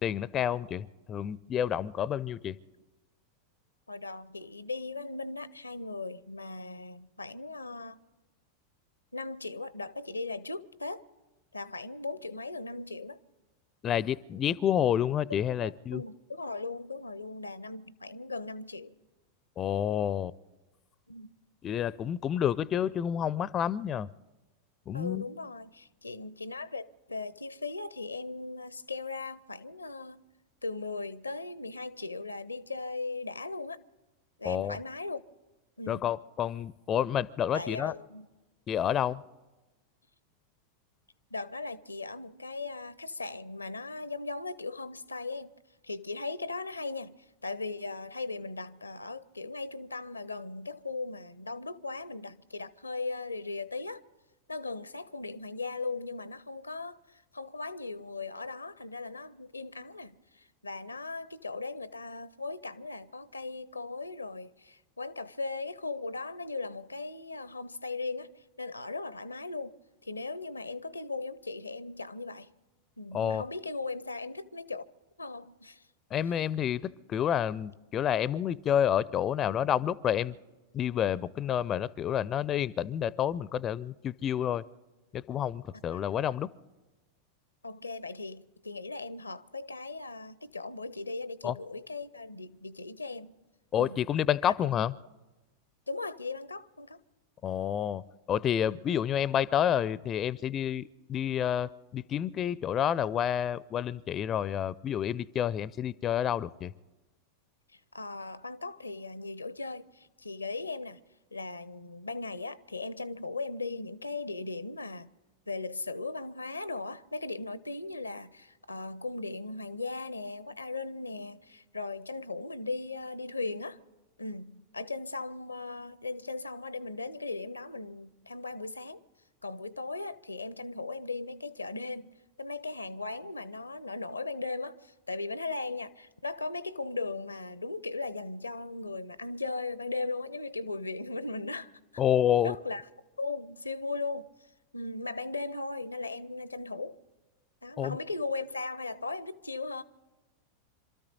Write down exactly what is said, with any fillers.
Tiền nó cao hông chị? Thường dao động cỡ bao nhiêu chị? Hồi đầu chị đi với anh Minh á, hai người mà khoảng uh, năm triệu á, đợt đó chị đi là trước Tết là khoảng bốn triệu mấy, gần năm triệu đó. Là vé vé khứ hồi luôn hả chị hay là chưa? Ừ, khứ hồi luôn, khứ hồi luôn là năm khoảng gần năm triệu. Ồ, Ừ. vậy là cũng cũng được đó chứ chứ cũng không mắc lắm nha. Ừ Cũng đúng rồi. Chị chị nói về về chi phí á, thì em uh, scale ra khoảng uh, từ mười tới mười hai triệu là đi chơi đã luôn á. Và ồ, em thoải mái luôn. Ừ. rồi còn còn ủa mà đợt đó chị Tại đó uh, chị ở đâu? đợt đó là chị ở một cái uh, khách sạn mà nó giống giống với kiểu homestay ấy. Thì chị thấy cái đó nó hay nha. Tại vì uh, thay vì mình đặt uh, ở kiểu ngay trung tâm mà gần cái khu mà đông đúc quá, mình đặt chị đặt hơi uh, rìa rìa tí á, nó gần sát cung điện hoàng gia luôn, nhưng mà nó không có không có quá nhiều người ở đó, thành ra là nó im ắng nè. Và nó cái chỗ đấy người ta phối cảnh là có cây cối rồi quán cà phê, cái khu của đó nó như là một cái uh, homestay riêng á, nên ở rất là thoải mái luôn. Thì nếu như mà em có cái gu giống chị thì em chọn như vậy. Ừ. Mà không Ồ, biết cái gu em sao, em thích mấy chỗ đúng không? em em thì thích kiểu là kiểu là em muốn đi chơi ở chỗ nào đó đông đúc rồi em đi về một cái nơi mà nó kiểu là nó, nó yên tĩnh để tối mình có thể chill chill thôi, chứ cũng không thật sự là quá đông đúc. Ok, vậy thì chị nghĩ là em hợp với cái à, cái chỗ bữa chị đi á, để chị Ủa, gửi cái à, địa, địa chỉ cho em. ủa chị cũng đi Bangkok luôn hả? Đúng rồi, chị đi Bangkok, Bangkok. Ồ, ủa thì ờ, ví dụ như em bay tới rồi thì em sẽ đi đi ờ, đi kiếm cái chỗ đó là qua qua Linh chị rồi ờ, ví dụ em đi chơi thì em sẽ đi chơi ở đâu được chị? Ờ, Bangkok thì à, nhiều chỗ chơi. Chị gợi ý em nè, là ban ngày á thì em tranh thủ em đi những cái địa điểm mà về lịch sử văn hóa đồ á, mấy cái điểm nổi tiếng như là ờ, cung điện hoàng gia nè, Wat Arun nè, rồi tranh thủ mình đi ờ, đi thuyền á. Ừ. Ở trên sông ờ, lên trên sông á, để mình đến những cái địa điểm đó mình tham quan buổi sáng. Còn buổi tối á, thì em tranh thủ em đi mấy cái chợ đêm, cái mấy cái hàng quán mà nó nổi nổi ban đêm á. Tại vì bên Thái Lan nha, nó có mấy cái cung đường mà đúng kiểu là dành cho người mà ăn chơi ban đêm luôn á, giống như kiểu Bùi Viện của mình mình đó. Ồ, Rất là luôn, siêu vui luôn. Ừ, mà ban đêm thôi nên là em tranh thủ đó. ồ, Mà không biết cái gu em sao, hay là tối em thích chill hơn?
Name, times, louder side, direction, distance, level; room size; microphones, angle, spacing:
voice 1, 0.0-2.6 13.8-16.0 19.6-20.3 21.6-24.1 24.9-25.3 34.4-34.8 35.9-37.9 38.7-39.2 73.1-73.4 76.1-80.3 80.7-84.6 85.1-86.5 91.4-91.5 93.7-94.9 97.4-98.0 98.3-106.7 142.0-142.6 147.8-148.0, left 9 dB, 30° left, 0.4 m, -29 dB
voice 2, 3.9-8.0 9.1-11.1 11.5-13.2 15.6-18.9 21.1-21.3 24.9-30.2 30.6-33.8 34.4-35.2 35.8-36.1 37.5-38.3 41.3-45.5 45.8-47.2 47.4-54.0 54.5-72.5 73.0-74.8 75.2-75.8 76.2-76.4 85.9-86.0 87.6-93.3 93.7-94.0 95.9-97.0 107.7-111.0 111.3-115.1 115.5-123.8 124.2-129.0 129.4-141.8 142.4-142.8 143.2-144.3 144.7-147.0 147.6-149.8, left 3 dB, 80° left, 0.6 m, -38 dB
27.0 x 13.0 x 4.1 m
figure-of-eight pair, 90°, 0 cm